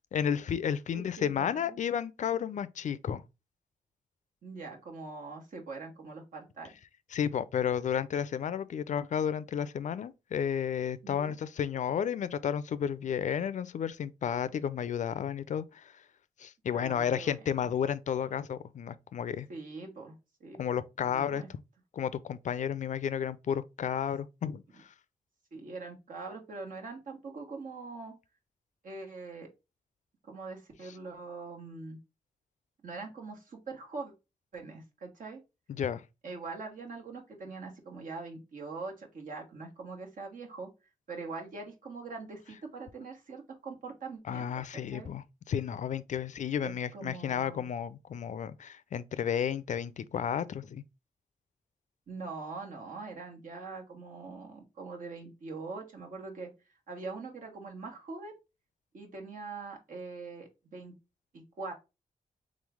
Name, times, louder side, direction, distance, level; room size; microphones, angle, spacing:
voice 1, 0.1-3.2 7.1-15.9 16.4-19.5 20.6-21.4 21.9-24.9 35.7-36.0 44.3-50.8, left 8 dB, 60° left, 0.4 m, -32 dB
voice 2, 0.9-1.8 4.4-6.7 11.0-11.3 16.7-17.4 19.5-20.8 21.1-21.5 25.5-28.1 28.8-29.5 30.2-32.0 32.8-34.1 34.5-35.4 36.2-40.7 41.1-45.1 46.6-47.6 52.1-56.5 56.9-58.4 58.9-60.9 61.3-61.7, right 3 dB, 70° right, 1.4 m, -43 dB
3.7 x 3.1 x 3.5 m
cardioid pair, 60°, 14 cm